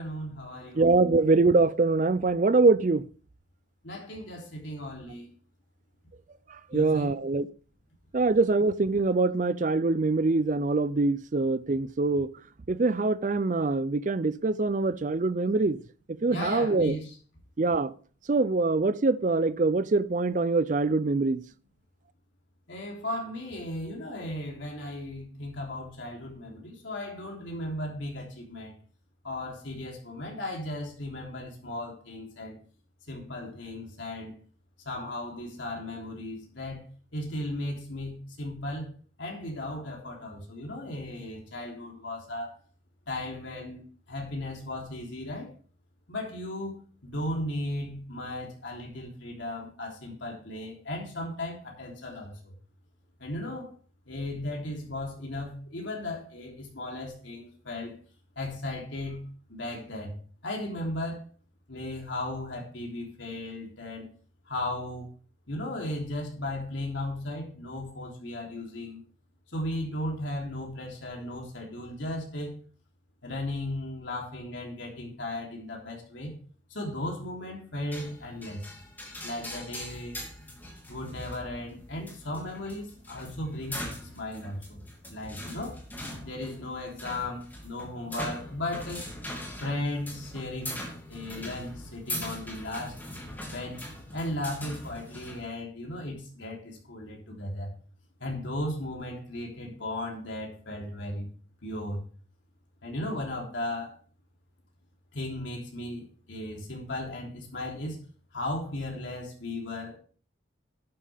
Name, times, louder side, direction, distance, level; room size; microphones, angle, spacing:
voice 1, 0.0-0.9 3.8-5.3 6.7-7.2 16.3-17.2 22.7-28.7 29.2-32.5 33.1-34.3 34.8-36.8 37.1-38.9 39.2-42.5 43.1-45.5 46.1-46.8 47.0-52.5 53.2-53.7 54.1-57.9 58.3-59.2 59.5-60.1 60.4-61.2 61.7-64.1 64.5-65.1 65.5-69.0 69.5-72.5 73.2-76.3 76.7-78.6 79.2-80.2 80.9-84.8 85.1-85.8 86.2-89.0 89.6-90.8 91.1-93.0 93.5-93.8 94.1-97.7 98.2-101.3 101.6-102.0 102.8-103.9 105.1-108.0 108.3-110.0, left 1 dB, 75° left, 3.4 m, -36 dB
voice 2, 0.8-3.0 6.7-7.5 8.1-12.3 12.7-15.8 16.2-17.0 17.6-17.9 18.3-21.4, right 3 dB, 40° right, 0.5 m, -24 dB
sound 1, 77.9-95.4, left 1 dB, 10° left, 2.6 m, -41 dB
11.5 x 9.0 x 3.5 m
head